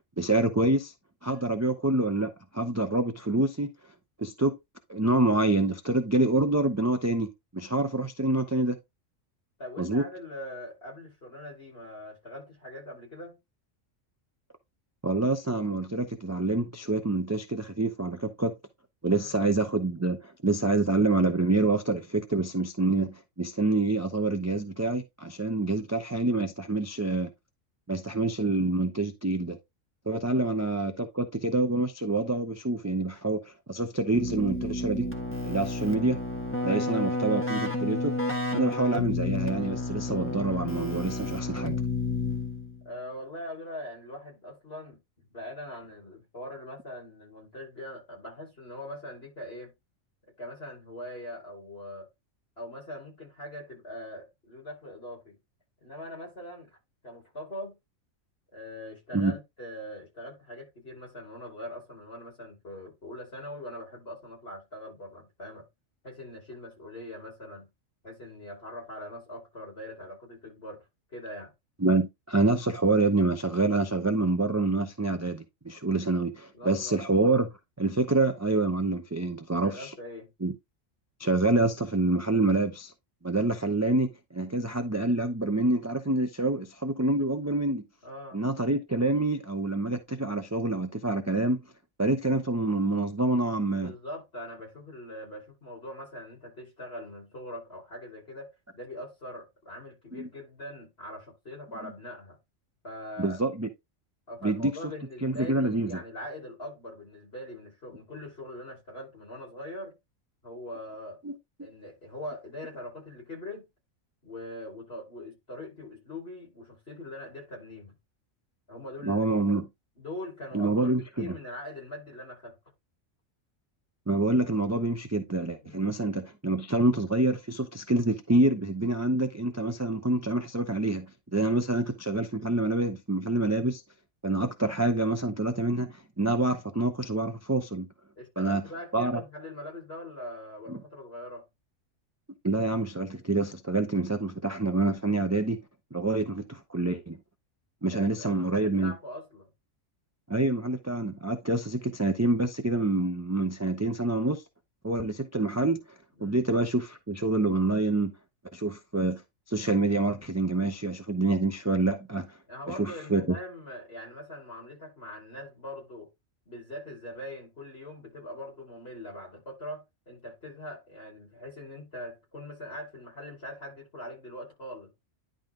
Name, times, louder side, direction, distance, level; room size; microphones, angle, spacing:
voice 1, 0.2-0.9 1.2-2.3 2.5-3.7 4.2-4.6 4.9-8.8 9.8-10.0 15.0-18.5 19.0-27.3 27.9-29.6 30.1-33.4 33.7-35.1 35.4-36.2 36.6-38.1 38.5-41.8 59.1-59.4 71.8-77.5 77.8-79.9 80.4-80.5 81.2-82.9 83.2-87.8 88.3-91.6 92.0-93.9 100.1-100.3 103.2-103.7 104.4-104.7 105.2-106.0 111.2-111.7 119.0-119.7 120.5-121.3 124.1-131.1 131.3-133.8 134.2-137.9 138.4-138.6 138.9-139.2 140.7-140.8 142.4-145.6 145.9-147.2 147.8-148.9 150.3-154.4 154.8-155.8 156.2-158.1 158.5-159.2 159.5-162.3 162.7-163.2, right 2 dB, 15° right, 0.6 m, -27 dB
voice 2, 9.6-13.4 19.1-19.4 25.7-25.9 30.3-30.5 36.6-37.0 42.8-45.0 45.3-49.7 50.4-52.1 52.6-55.4 55.8-56.8 57.0-57.8 58.5-65.7 66.0-67.7 68.0-70.8 71.1-71.5 76.5-77.0 79.6-80.3 88.0-88.4 93.8-102.4 102.8-103.4 104.3-110.0 110.4-111.2 111.6-113.7 114.2-117.9 118.7-119.2 120.0-122.6 125.6-125.8 138.2-141.5 146.2-146.3 147.9-149.5 156.2-156.4 162.5-166.1 166.4-174.9, left 1 dB, 50° left, 5.0 m, -42 dB
Keyboard (musical), 34.1-42.9, left 2 dB, 10° left, 1.5 m, -31 dB
10.5 x 3.8 x 3.8 m
omnidirectional pair, 1.4 m